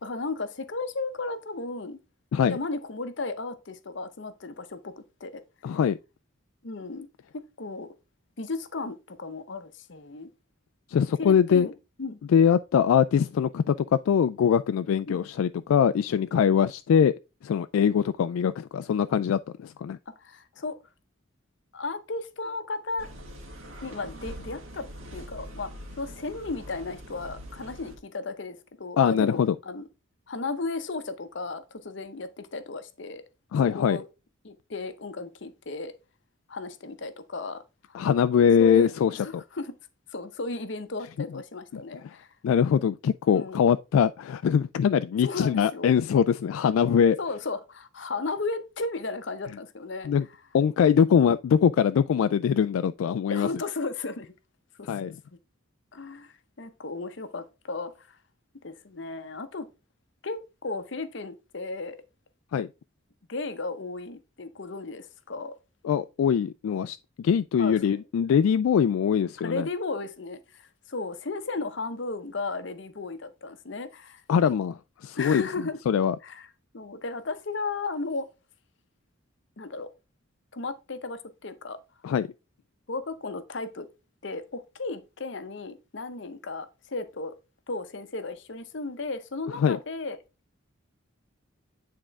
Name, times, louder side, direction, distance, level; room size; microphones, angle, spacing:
voice 1, 0.0-2.0 2.5-5.4 6.6-7.1 7.3-7.9 8.4-10.3 11.2-11.7 12.0-12.2 15.1-15.2 20.1-20.8 21.7-23.1 23.8-24.9 25.1-25.7 26.0-29.8 30.3-33.2 33.8-34.0 34.4-35.9 36.5-37.6 37.9-38.1 38.6-38.9 39.2-39.7 40.1-42.3 43.3-43.7 45.2-45.9 47.2-50.1 53.3-54.3 54.8-55.1 55.9-58.2 58.6-59.7 60.2-62.0 63.3-65.5 67.6-68.0 69.4-74.2 75.2-75.8 76.2-76.5 76.7-78.3 79.6-79.9 80.5-81.8 82.9-83.9 84.2-87.3 87.7-90.2, left 3 dB, 60° left, 0.7 m, -35 dB
voice 2, 5.6-6.0 10.9-11.7 12.3-17.1 17.4-20.0 29.0-29.5 33.5-34.0 37.9-39.4 41.2-41.3 42.0-42.1 42.4-47.2 50.0-50.3 50.5-53.5 54.9-55.2 62.5-62.7 65.8-69.7 74.3-75.5 75.9-76.2 82.0-82.3 89.6-89.8, left 7 dB, 80° left, 0.3 m, -22 dB
sound 1, 23.0-28.0, equal, 75° right, 1.9 m, -43 dB
8.9 x 3.7 x 3.5 m
head